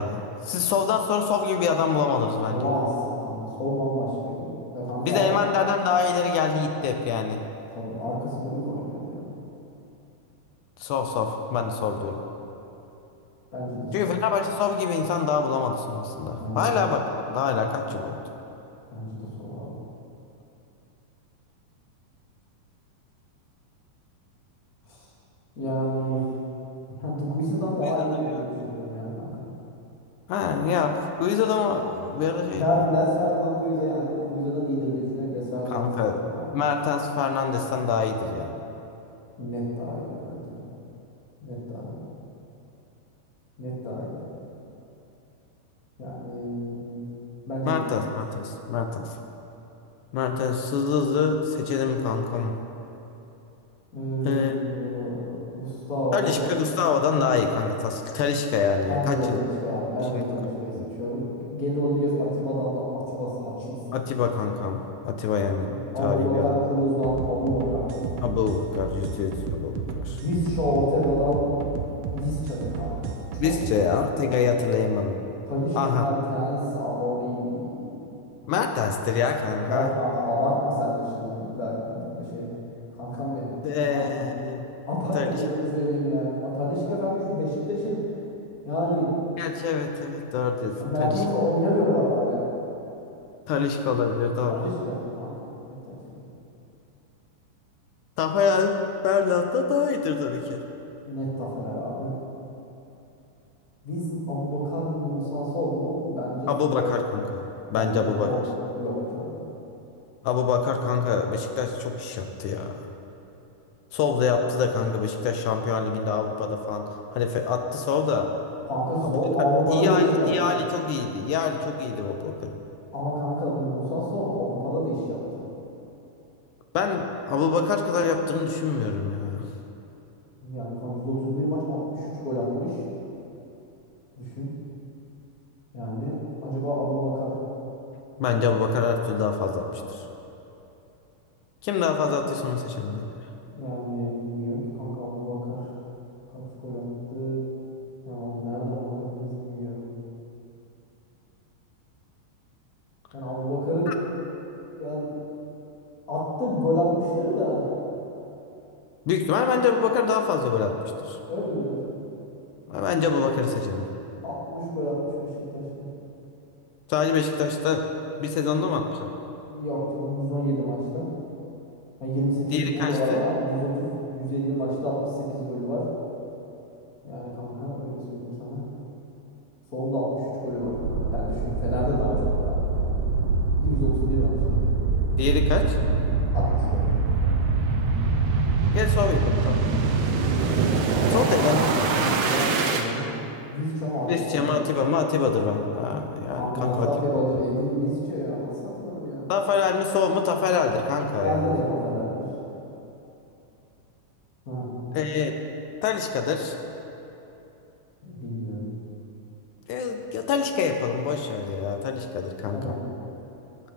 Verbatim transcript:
Siz soldan sonra sol gibi bir adam bulamadınız bence. Sol bambaşka. Bir de Emander'den daha ileri geldi gitti hep yani. Tabii arkası dönüyor. Sol sol. Ben de sol diyorum. Çünkü Fenerbahçe sol gibi insan daha bulamadısın aslında. Hala bak. Daha hala kaç yıl oldu? Yani Guiza'dan daha iyi yani. Ya Guiza'dan bir ara şey... Ya Nesfer'dan Guiza yani. Guiza'dan iyidir desene. Kanka Mertens Fernandes'ten daha iyidir yani. Net daha iyi. Net daha iyi. Net daha iyi. Yani... Mertens, Mertens, Mertens. Mertens hızlı hızlı seçelim kankam. Hmm. Ee, Talisca Gustavo'dan daha iyi kanka. Talisca yani. yani kaç yıl? Atiba kankam. Atiba yani. Tarihi bir adam. Abubakar. Yüzde yüz Abubakar. Bizce ya. Tek ayı hatırlayamam. Aha. Mertens'tir ya kanka. Eee... Talisca. Talisca ben şu Beşiktaş'ın yani... Gerçi evet evet doğru diyorsun. Talisca oynamıyorlar abi. Talisca olabilir doğru. Tafarel Berland'da daha iyidir tabii ki. Net Tafarel abi. Biz Abubakar Musa Sol bence... Abubakar kanka. Bence Abubakar. Abubakar kanka Beşiktaş'ta çok iş yaptı ya. Sol da yaptı da kanka Beşiktaş Şampiyon Ligi'nde Avrupa'da falan. Hani attı sol da. Kanka iyi hali, iyi hali çok iyiydi. İyi hali çok iyiydi orada. Ama kanka Musa Sol Avrupa'da da iş yaptı. Ben Abubakar kadar yaptığını düşünmüyorum ya. Yani kanka otuz bir maç altmış üç gol atmış. Düşün. Yani acaba Abubakar? Bence Abubakar her türlü daha fazla atmıştır. Kim daha fazla attıysa onu seçelim. Yani bilmiyorum ki kanka Abubakar kaç gol attı. Ya nerede Abubakar'ı bilmiyorum. Yani Abubakar'ı yani attı gol atmışları da. Büyük ihtimal bence Abubakar daha fazla gol atmıştır. Öyle mi? Bence Abubakar'ı seçelim. altmış gol atmış Beşiktaş'ta. Sadece Beşiktaş'ta bir sezonda mı atmışlar? Yok, on yedi maçta. Yani yirmi sekiz diğeri kaçtı? yüz elli maçta altmış sekiz golü var. Yani kanka öyle söyleyeyim sana. Solda altmış üç golü var. Yani düşün Fener'de daha çok var. yüz otuz bir maç. Diğeri kaç? altmış gol. Gel sol yapalım. Sol tekrar. Bizce Atiba mı Atiba'dır ben. Yani kanka Atiba. Tafarel mi sol mu Tafarel'dir kanka yani. Eee Talisca'dır. Bilmiyorum. E, ya Talisca yapalım boş ver ya Talisca'dır kanka.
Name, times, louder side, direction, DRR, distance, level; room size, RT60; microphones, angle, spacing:
voice 1, 0.0-2.7 5.1-7.4 10.8-12.2 13.9-18.2 30.3-32.6 35.7-36.2 36.5-38.6 47.7-49.1 50.1-52.6 54.2-54.6 56.1-59.4 60.1-60.2 60.8-60.9 63.9-65.7 66.0-66.5 68.2-70.2 73.4-75.2 75.7-76.1 78.5-79.9 83.6-84.6 85.1-85.4 89.4-91.2 93.5-94.7 98.2-100.7 106.5-108.4 110.2-112.9 113.9-116.9 117.1-118.3 119.0-119.3 119.7-122.5 126.7-129.5 138.2-140.1 141.6-143.1 153.9-154.0 159.1-161.2 162.7-163.9 166.9-167.9 168.2-169.1 172.5-173.2 185.2-185.8 188.7-189.7 191.1-192.3 194.1-196.9 199.3-201.5 204.9-205.3 205.8-206.6 209.7-212.8, left 6 dB, 75° left, 5 dB, 2.0 m, -25 dB
voice 2, 2.4-5.3 7.7-9.3 13.5-14.1 16.3-16.8 18.9-19.8 25.6-26.3 27.0-29.5 32.5-35.9 36.3-36.5 39.4-40.4 41.4-42.0 43.6-44.3 46.0-47.0 47.5-47.8 53.9-56.4 58.9-64.0 65.7-68.0 70.0-71.5 72.1-73.5 75.5-78.2 79.7-82.5 82.9-84.3 84.9-88.0 88.7-89.2 90.8-92.5 94.5-95.4 95.9-96.2 101.0-102.1 103.8-106.5 106.8-106.9 107.7-108.4 108.8-109.5 118.6-120.6 122.9-125.4 130.4-132.8 134.2-134.5 135.7-137.4 143.5-145.6 146.3-147.5 148.1-149.9 153.1-153.9 154.8-155.1 156.1-157.7 161.3-161.9 164.2-165.9 169.3-171.1 172.0-175.9 177.0-178.6 179.7-180.7 181.1-182.6 183.6-184.4 186.3-186.9 192.2-193.1 193.5-194.5 196.3-199.3 201.2-202.3 204.5-204.9 208.0-208.6 212.5-212.8, equal, 25° left, -6 dB, 2.7 m, -28 dB
sound 1, 67.0-73.8, right 6 dB, 90° right, 2.5 m, -32 dB
sound 2, 180.6-192.8, right 4 dB, 70° right, 2.0 m, -23 dB
18.0 x 12.0 x 3.5 m, 2.9 s
omnidirectional pair, 3.9 m